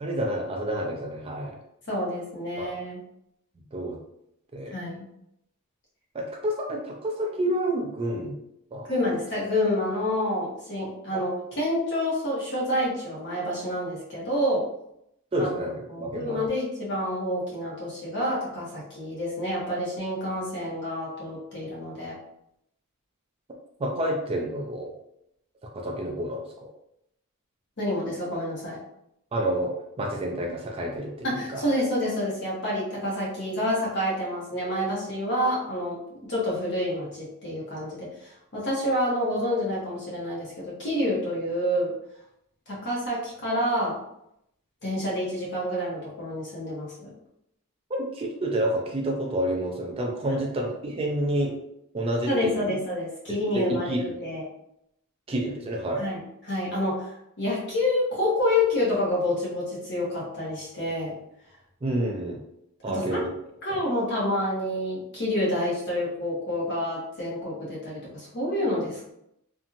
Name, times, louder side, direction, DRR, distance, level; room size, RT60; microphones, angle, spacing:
voice 1, 0.0-1.6 2.6-2.7 3.7-4.0 4.5-4.7 6.1-8.4 8.7-8.9 11.1-11.2 15.3-16.4 23.8-24.9 25.7-26.7 29.3-31.7 47.9-51.6 51.9-52.7 53.5-54.0 55.3-56.1 61.8-62.4 62.8-63.3 63.7-63.8, right 1 dB, 25° right, 0 dB, 0.3 m, -29 dB
voice 2, 1.9-3.0 4.7-5.1 8.9-14.7 15.4-15.5 15.9-22.2 27.8-28.8 31.2-36.0 36.3-41.9 42.7-44.0 44.8-47.1 50.3-50.4 52.3-54.4 56.0-61.1 62.9-63.2 63.6-69.1, left 1 dB, 50° left, -5 dB, 1.1 m, -28 dB
2.7 x 2.6 x 2.5 m, 0.78 s
head